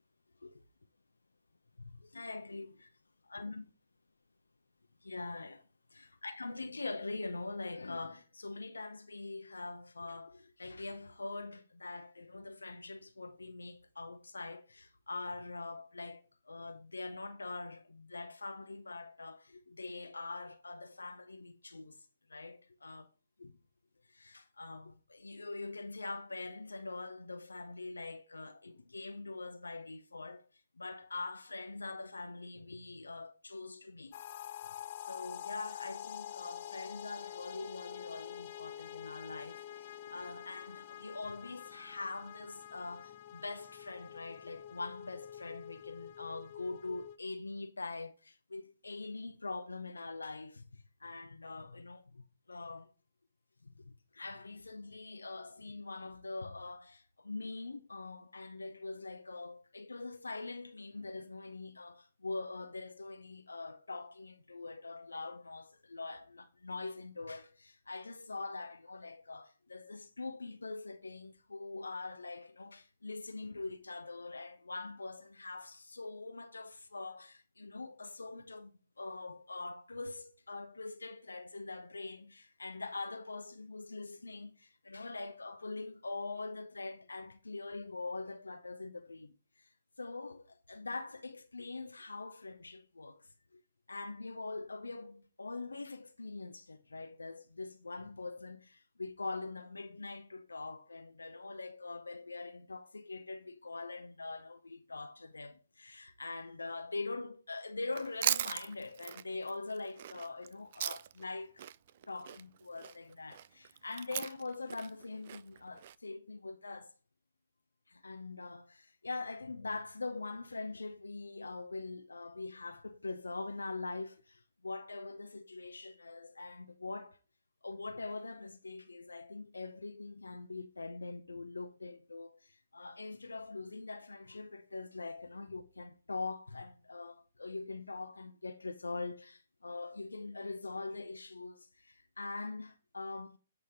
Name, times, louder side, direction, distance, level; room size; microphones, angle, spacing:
voice 1, 2.2-2.9 3.2-3.7 5.0-22.0 22.3-23.1 23.4-23.6 24.1-30.5 30.8-34.1 35.0-52.9 53.6-78.7 79.0-89.7 90.0-93.6 93.9-111.7 112.1-116.9 117.9-127.2 127.6-143.4, left 3 dB, 80° left, 0.6 m, -43 dB
sound 1, 34.1-47.2, left 11 dB, 45° left, 0.8 m, -47 dB
Chewing mastication, 107.9-111.3 111.6-115.9, right 10 dB, 45° right, 0.4 m, -38 dB
8.6 x 4.2 x 4.7 m
figure-of-eight pair, 125°, 0 cm